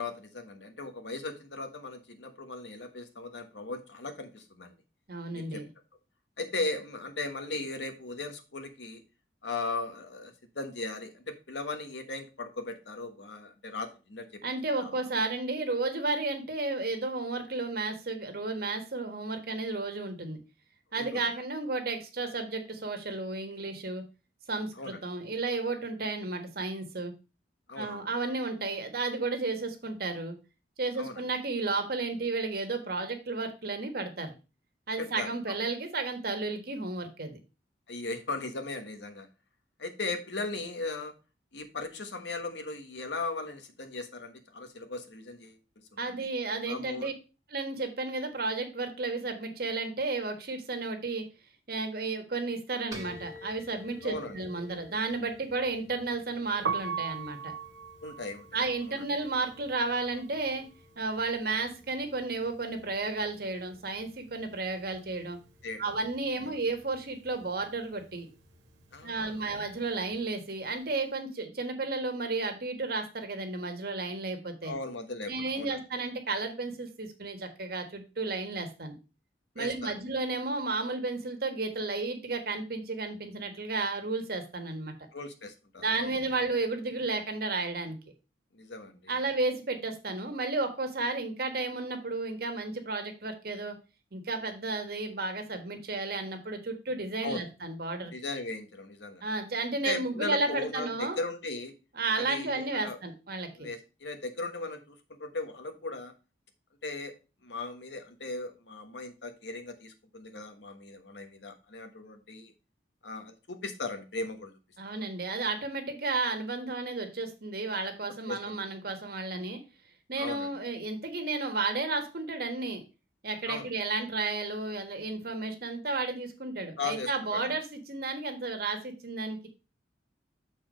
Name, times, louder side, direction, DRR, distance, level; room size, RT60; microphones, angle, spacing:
voice 1, 0.0-4.7 5.3-5.6 6.4-9.0 9.4-14.4 14.8-14.9 20.9-21.2 24.7-25.0 27.7-28.0 31.0-31.2 35.0-35.6 37.9-39.3 39.8-41.1 41.5-45.6 45.9-46.3 46.7-47.1 54.0-54.4 58.0-58.6 58.8-59.0 65.6-65.9 66.4-66.5 68.9-69.4 74.6-75.8 79.6-80.0 85.1-86.2 88.5-89.1 97.2-97.5 98.1-99.2 99.8-101.7 102.1-103.0 103.5-106.1 106.8-107.1 107.4-112.5 113.0-114.5 115.0-115.1 118.3-118.6 120.2-120.5 123.5-123.7 126.8-127.5, left 3 dB, 80° left, 7 dB, 1.3 m, -38 dB
voice 2, 5.1-5.7 14.4-20.4 20.9-24.0 24.5-27.1 27.8-30.3 30.8-34.3 34.9-37.4 46.0-47.1 47.5-51.3 51.7-57.5 58.5-60.7 61.0-65.4 65.8-68.3 69.0-74.7 75.3-79.0 79.5-85.1 85.8-88.0 89.1-93.8 94.1-98.1 99.2-101.2 101.9-103.7 114.8-119.6 120.1-122.8 123.2-129.5, right 3 dB, 60° right, 5 dB, 1.4 m, -33 dB
sound 1, 52.9-70.3, left 1 dB, 20° right, 1.5 m, -53 dB
Piano, 56.5-62.5 62.7-64.3 64.6-71.0, right 6 dB, 75° right, 0.8 m, -40 dB
7.0 x 4.2 x 5.1 m, 0.31 s
head